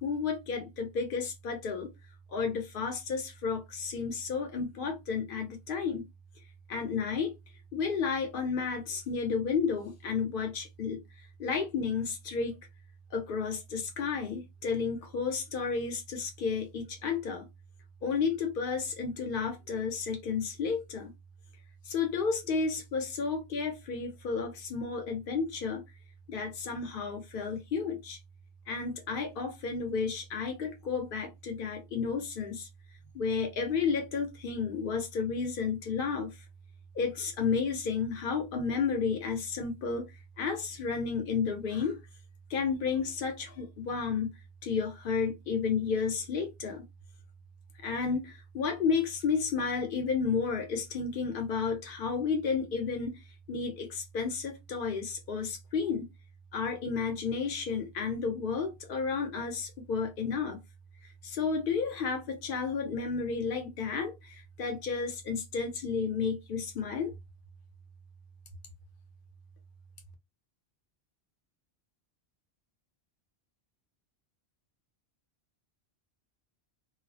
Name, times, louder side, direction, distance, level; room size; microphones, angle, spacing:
voice 1, 0.0-1.9 2.3-6.1 6.7-7.3 7.7-12.6 13.1-17.5 18.0-21.1 21.8-25.8 26.3-28.2 28.7-32.7 33.1-36.4 36.9-42.0 42.5-44.3 44.6-46.9 47.8-56.1 56.5-60.6 61.2-67.1, left 5 dB, 60° left, 0.8 m, -32 dB
2.3 x 2.0 x 2.6 m
omnidirectional pair, 1.1 m